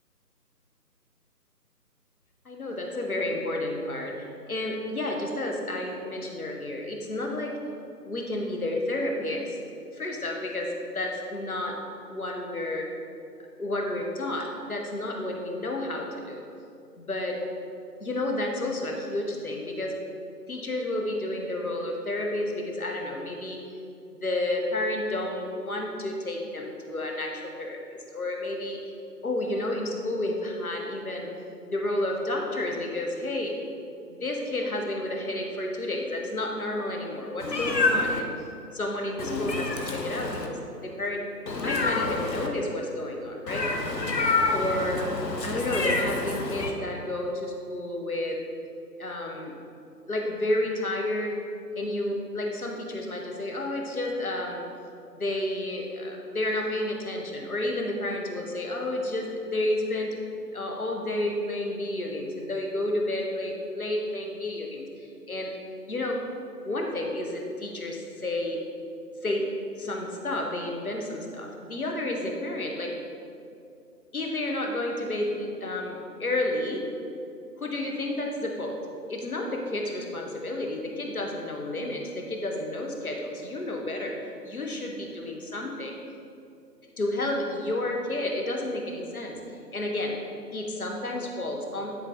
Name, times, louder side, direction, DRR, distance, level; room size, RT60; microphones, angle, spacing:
voice 1, 2.4-4.2 4.5-7.5 8.0-9.6 9.9-11.8 12.1-12.9 13.6-16.4 17.0-17.4 18.0-20.0 20.5-23.6 24.2-27.8 28.1-28.8 29.2-31.3 31.7-33.5 34.1-38.3 38.7-41.3 41.6-43.7 44.4-45.0 45.4-48.4 49.0-49.5 50.1-51.4 51.8-54.6 55.1-60.2 60.5-65.5 65.9-66.2 66.6-68.6 69.2-69.5 69.8-73.0 74.1-76.8 77.6-78.8 79.1-84.2 84.4-86.0 87.0-89.4 89.7-90.1 90.5-91.9, left 1 dB, 60° left, 1 dB, 1.2 m, -31 dB
Meow, 37.4-38.2 39.2-40.5 41.5-42.5 43.5-46.7, left 3 dB, 80° left, 1.0 m, -28 dB
10.5 x 3.7 x 3.8 m, 2.5 s
figure-of-eight pair, 160°, 49 cm